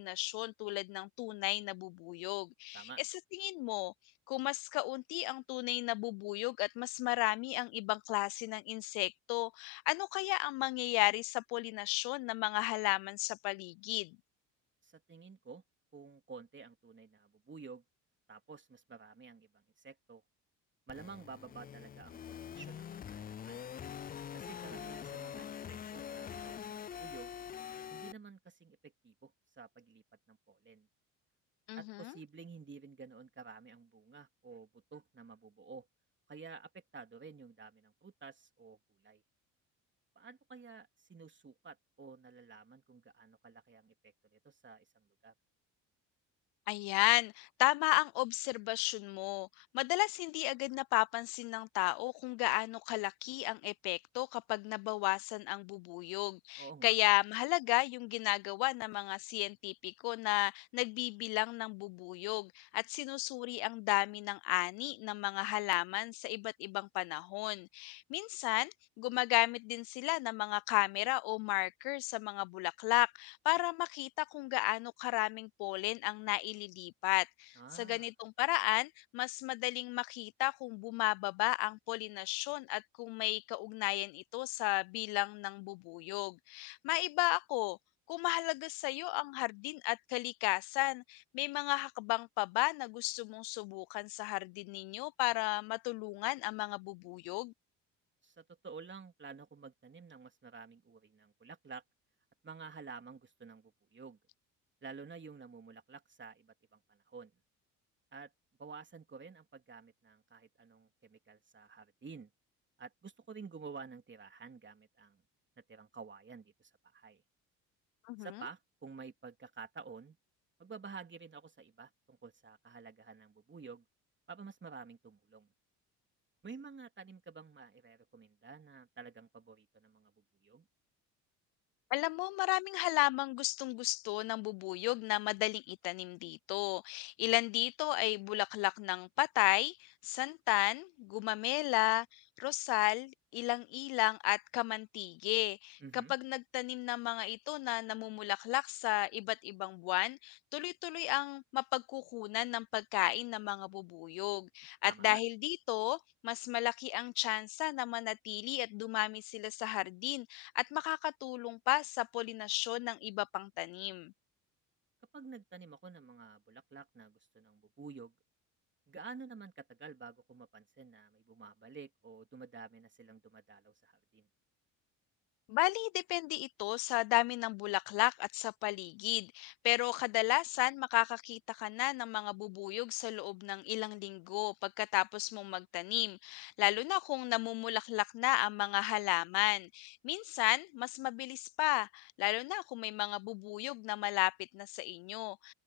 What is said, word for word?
nasyon tulad ng tunay na bubuyog. Tama. Eh sa tingin mo, kung mas kaunti ang tunay na bubuyog at mas marami ang ibang klase ng insekto, ano kaya ang mangyayari sa polinasyon ng mga halaman sa paligid? Sa tingin ko, kung konti ang tunay na bubuyog, tapos mas marami ang ibang insekto, malamang bababa talaga ang populasyon ng mga halaman. Kasi karamihan sa mga insekto na bubuyog, hindi naman kasing epektibo sa paglilipat ng pollen. At Mhm. posibleng hindi rin ganoon karami ang bunga o buto na mabubuo. Kaya apektado rin yung dami ng prutas o gulay. Paano kaya sinusukat o nalalaman kung gaano kalaki ang epekto nito sa isang lugar? Ayan, tama ang obserbasyon mo. Madalas hindi agad napapansin ng tao kung gaano kalaki ang epekto kapag nabawasan ang bubuyog. Oo nga, Kaya mahalaga yung ginagawa ng mga siyentipiko na nagbibilang ng bubuyog at sinusuri ang dami ng ani ng mga halaman sa iba't ibang panahon. Minsan, gumagamit din sila ng mga kamera o marker sa mga bulaklak para makita kung gaano karaming pollen ang naililipat. Sa ah, ganitong paraan, mas madaling makita kung bumababa ang polinasyon at kung may kaugnayan ito sa bilang ng bubuyog. Maiba ako, kung mahalaga sa iyo ang hardin at kalikasan, may mga hakbang pa ba na gusto mong subukan sa hardin ninyo para matulungan ang mga bubuyog? sa totoo lang, plano ko magtanim ng mas maraming uri ng bulaklak at mga halamang gusto ng bubuyog. Lalo na yung namumulaklak sa iba't ibang panahon. At bawasan ko rin ang paggamit ng kahit anong chemical sa hardin. At gusto ko rin gumawa ng tirahan gamit ang natirang kawayan dito sa bahay. Isa Mhm. pa, kung may pagkakataon, magbabahagi rin ako sa iba tungkol sa kahalagahan ng bubuyog para mas maraming tumulong. May mga tanim ka bang maire-rekomenda na talagang paborito ng mga bubuyog? Alam mo, maraming halamang gustong-gusto ng bubuyog na madaling itanim dito. Ilan dito ay bulaklak ng patay, santan, gumamela, rosal, ilang-ilang at kamantige. Mhm. Kapag nagtanim ng mga ito na namumulaklak sa iba't ibang buwan, tuloy-tuloy ang mapagkukunan ng pagkain ng mga bubuyog. At Tama nga. dahil dito, mas malaki ang tsansa na manatili at dumami sila sa hardin at makakatulong pa sa polinasyon ng iba pang tanim. Kapag nagtanim ako ng mga bulaklak na gusto ng bubuyog, gaano naman katagal bago ko mapansin na may bumabalik o dumadami na silang dumadalaw sa hardin? Bali, depende ito sa dami ng bulaklak at sa paligid. Pero kadalasan, makakakita ka na ng mga bubuyog sa loob ng ilang linggo pagkatapos mong magtanim, lalo na kung namumulaklak na ang mga halaman. Minsan, mas mabilis pa, lalo na kung may mga bubuyog na malapit na sa inyo.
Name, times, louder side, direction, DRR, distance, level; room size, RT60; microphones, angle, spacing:
voice 1, 0.0-3.1 3.3-3.9 4.3-14.2 31.7-32.1 46.7-87.8 88.1-97.5 118.1-118.3 131.9-164.1 175.5-195.5, left 28 dB, 80° left, 0.6 m, -34 dB
voice 2, 14.8-15.6 15.9-17.8 18.3-20.2 20.9-23.7 24.3-27.3 27.9-29.3 29.6-30.9 31.8-35.9 36.3-39.2 40.1-43.9 44.4-45.3 56.6-56.9 77.6-78.1 98.2-101.8 102.4-104.2 104.8-107.3 108.1-108.3 108.6-112.3 112.8-115.2 115.6-117.2 118.2-120.2 120.6-123.8 124.3-125.5 126.4-130.1 130.4-130.6 145.8-146.1 154.8-155.2 165.1-168.1 168.9-174.3, right 5 dB, 30° right, 3.3 m, -51 dB
sound 1, 20.9-28.1, left 9 dB, 25° left, 0.4 m, -45 dB
open air
supercardioid pair, 75°, 38 cm